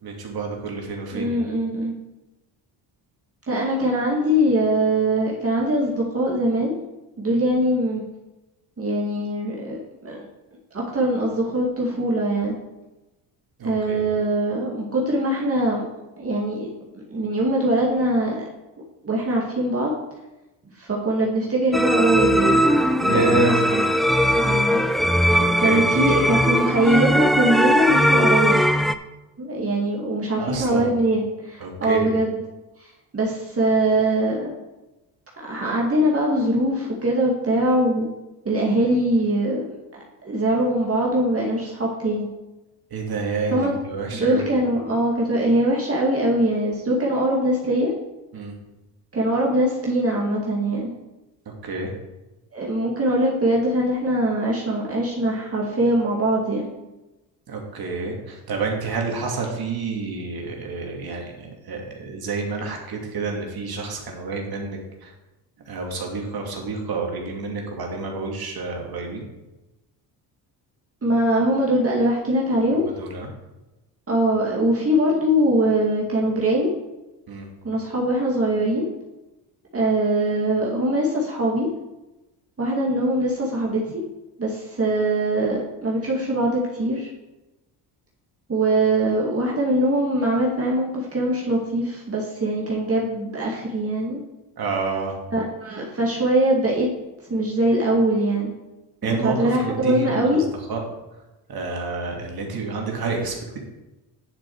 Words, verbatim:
بتشوف بعض كل فين وفين إمم، يعني. إمم، إمم. لأ أنا كان عندي آآ كان عندي أصدقاء زمان، دول يعني م يعني أكتر من أصدقاء الطفولة يعني. اوكي. آآ من كتر ما إحنا يعني من يوم ما اتولدنا وإحنا عارفين بعض، فكنا بنفتكر إن هو قريب يعني. ياه. آآ كانوا في كان في مخيلتنا كلنا إن إحنا قرايب، يعني ومش عارفين إحنا قرايب اصلا. منين. آه اوكي. بجد. بس آه، عدينا بقى بظروف وكده وبتاع، والأهالي زعلوا من بعض وما بقيناش صحاب تاني. ايه ده؟ يا دي فهم تبقى وحشة دول قوي. كانوا اه كانت هي وحشة قوي قوي يعني، بس دول كانوا أقرب ناس ليا. مم. كانوا أقرب ناس لينا عامة يعني. اوكي. ممكن أقولك بجد فعلا إن احنا عشنا عشنا حرفيا مع بعض يعني. اوكي. طب انت هل حصل فيه آه، يعني آه، زي ما انا حكيت كده ان في شخص كان قريب منك، او صديقة او صديقة قريبين منك وبعدين ما بقوش آه، قريبين؟ ما هما دول بقى اللي بحكي لك عليهم. هم دول، ها؟ اه وفي برضو آه، كانوا جيراني. مم. كنا صحاب واحنا صغيرين. آه، هما لسه صحابي. واحدة منهم لسه صاحبتي. بس آه، ما بنشوفش بعض كتير. وواحدة منهم عملت معايا موقف كده مش لطيف، بس يعني كان جاب آخري يعني. اه. ف... فشوية بقيت مش زي الأول يعني. ايه دفعت لها الموقف اللي حاجة بتيجي مهمة من قوي. الاصدقاء آه اللي انت بيبقى عندك هاي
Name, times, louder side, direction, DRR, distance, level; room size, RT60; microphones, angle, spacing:
voice 1, 0.0-1.4 13.6-14.0 23.0-23.6 25.4-25.9 30.4-30.9 31.6-32.2 42.9-44.5 48.3-48.5 51.6-51.9 57.5-65.1 65.7-69.2 72.7-73.3 77.3-77.5 94.6-95.2 99.0-100.8 101.5-103.6, right 3 dB, 50° right, 1 dB, 2.6 m, -28 dB
voice 2, 1.1-1.9 3.5-6.7 7.2-8.0 8.8-10.3 10.7-12.6 13.6-15.8 16.2-16.7 16.9-18.4 19.0-19.9 20.8-22.6 23.2-23.8 24.4-24.8 25.6-28.6 29.4-32.4 33.1-34.5 35.4-38.1 38.5-42.3 43.5-43.8 44.1-47.9 49.1-50.9 52.5-56.7 71.0-72.9 74.1-76.7 77.6-78.9 79.7-81.7 82.6-84.0 84.4-87.1 88.5-94.2 95.3-96.9 97.3-98.5 99.2-100.4, right 1 dB, 30° right, -4 dB, 2.2 m, -22 dB
Welte Philharmonic Organ, 21.7-28.9, equal, ahead, 0.4 m, -19 dB
10.0 x 6.3 x 4.7 m, 1.0 s
supercardioid pair, 70°, 46 cm